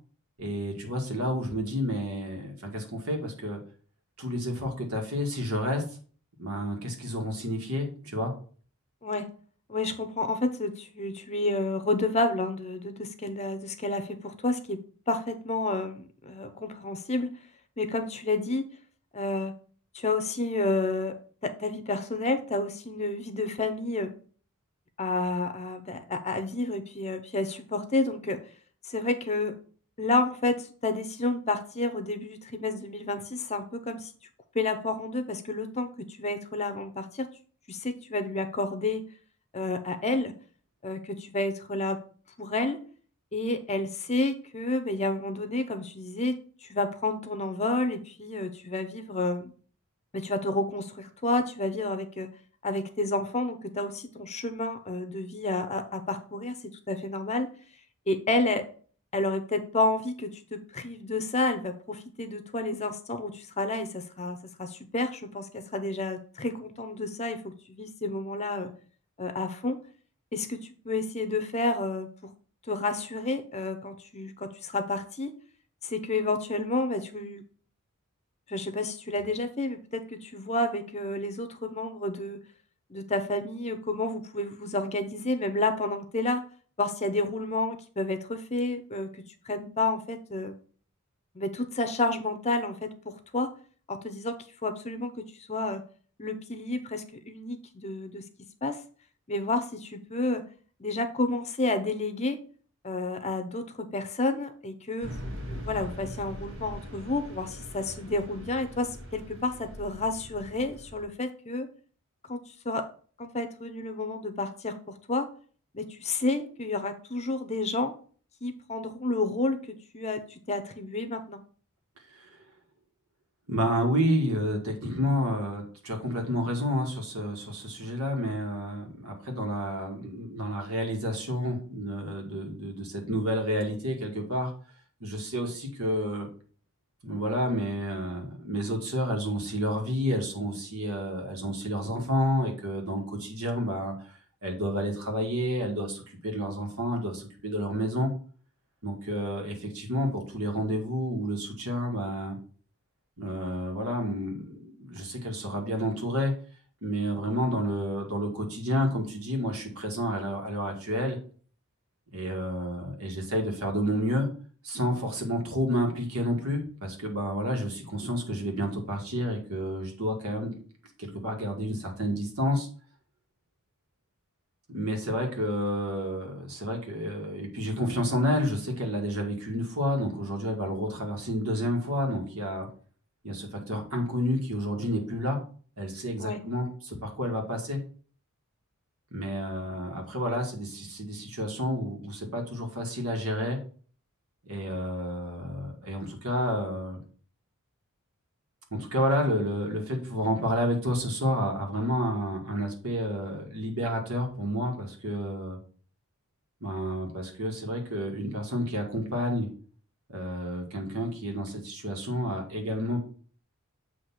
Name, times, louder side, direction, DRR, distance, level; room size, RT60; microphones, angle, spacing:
voice 1, 0.4-3.6 4.2-5.8 6.4-8.3 122.2-122.3 123.5-134.5 135.0-136.3 137.0-143.9 144.4-148.1 148.8-152.4 153.2-156.3 156.8-161.2 162.1-164.3 164.6-170.5 171.0-172.7 174.7-182.7 183.2-185.4 185.8-187.8 189.1-193.6 194.4-197.0 198.7-205.6 206.6-209.5 210.1-213.0, equal, 80° right, 2 dB, 1.8 m, -30 dB
voice 2, 9.7-17.3 17.8-18.7 19.1-19.5 19.9-21.2 21.4-24.1 25.0-28.4 28.8-29.6 30.0-34.1 34.5-37.3 37.7-39.1 39.5-40.3 40.8-42.0 42.4-42.8 43.3-49.5 50.1-52.3 52.6-56.6 56.9-57.5 58.1-58.7 59.1-68.7 69.2-69.8 70.3-72.1 72.7-75.3 75.8-77.4 78.5-82.4 82.9-86.4 86.8-89.1 89.5-90.6 91.3-93.5 93.9-95.8 96.2-98.3 98.6-98.8 99.3-100.4 100.8-102.4 102.8-111.7 112.3-112.9 113.2-115.3 115.7-117.9 118.4-119.6 119.9-121.4 186.2-186.4, left 2 dB, 30° left, 9 dB, 0.7 m, -30 dB
sound 1, 105.0-111.0, equal, 55° right, 1.3 m, -41 dB
7.8 x 2.9 x 5.8 m, 0.42 s
head